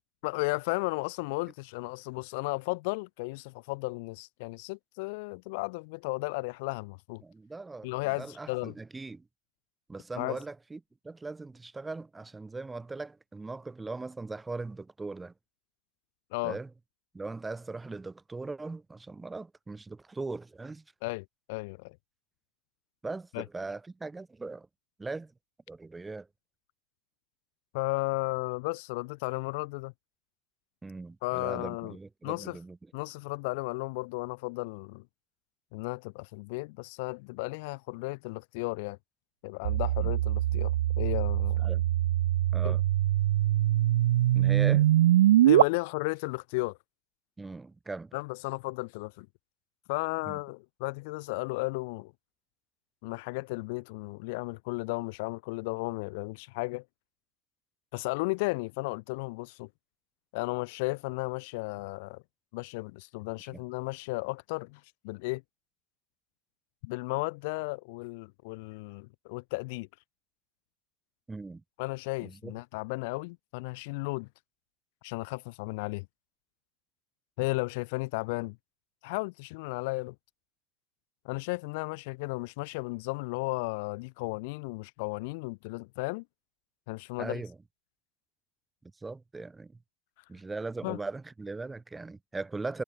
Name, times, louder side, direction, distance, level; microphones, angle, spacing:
voice 1, 0.2-7.2 7.8-8.7 10.2-10.4 16.3-16.6 21.0-22.0 23.3-23.4 27.7-29.9 31.2-32.0 32.2-32.6 32.9-35.0 35.7-39.0 39.4-41.7 42.6-42.8 45.4-46.8 48.1-49.3 49.9-52.1 53.0-56.8 57.9-59.7 60.3-62.2 62.5-65.4 66.8-69.9 71.8-74.3 75.0-76.1 77.4-78.6 79.0-80.1 81.2-86.2 86.9-87.4 90.8-91.0, left 26 dB, 45° left, 2.1 m, -34 dB
voice 2, 7.2-7.9 8.2-9.2 9.9-10.8 11.0-15.3 16.4-16.7 17.1-20.8 23.0-24.7 25.0-25.3 25.7-26.3 30.8-32.8 40.0-40.1 41.6-41.8 42.5-42.8 44.4-44.9 47.4-48.1 50.3-50.4 63.5-63.6 71.3-71.6 72.2-72.5 87.2-87.6 89.0-89.8 90.3-92.8, right 3 dB, 5° right, 5.1 m, -39 dB
sound 1, 39.6-45.6, right 13 dB, 70° right, 0.7 m, -23 dB
supercardioid pair, 160°, 0 cm